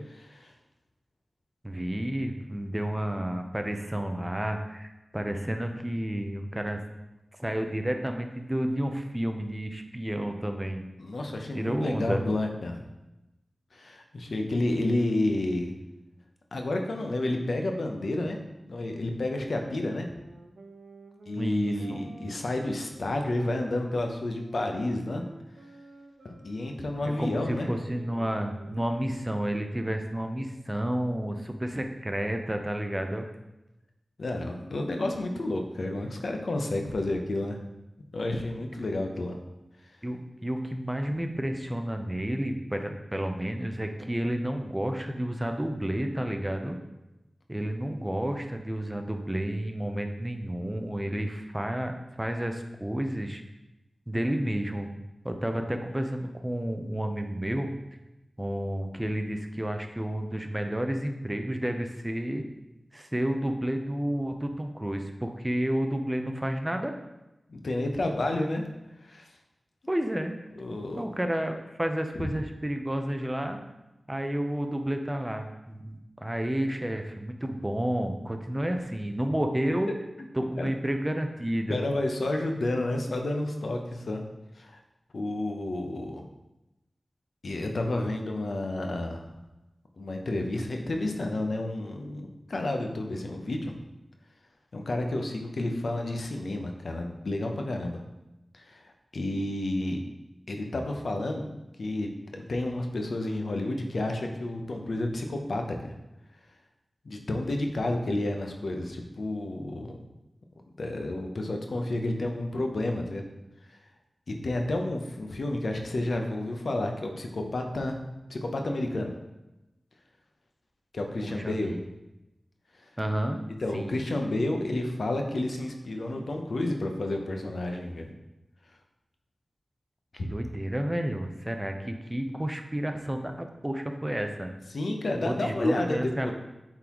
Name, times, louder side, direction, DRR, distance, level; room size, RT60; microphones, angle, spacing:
voice 1, 0.1-0.5 11.0-12.8 13.7-15.7 16.5-18.4 18.7-20.1 21.3-25.2 26.2-27.7 34.2-37.6 38.1-39.4 67.5-68.6 69.0-69.3 70.6-71.0 72.2-72.3 80.6-80.7 81.7-84.2 84.6-84.8 85.1-86.2 87.4-89.2 90.0-93.7 94.7-98.0 98.5-100.0 100.5-101.5 101.8-105.9 107.0-109.9 110.8-113.3 113.7-113.8 114.3-118.0 118.3-119.1 120.9-121.7 123.6-128.1 130.1-130.3 134.7-136.3, left 2 dB, 75° left, 3 dB, 0.7 m, -30 dB
voice 2, 1.6-6.8 7.4-10.8 11.5-12.2 21.4-22.0 27.0-33.2 40.0-46.8 47.5-53.4 54.1-54.9 55.2-57.7 58.4-62.4 62.9-66.9 69.9-70.3 71.0-73.6 74.1-79.9 80.3-81.8 121.2-121.8 123.0-123.4 123.7-123.9 130.2-134.5 135.2-136.3, right 1 dB, 15° right, 5 dB, 0.6 m, -31 dB
sound 1, 20.0-30.0, right 2 dB, 80° right, 0.6 m, -50 dB
8.2 x 3.9 x 3.0 m, 0.96 s
wide cardioid pair, 75°, 0 cm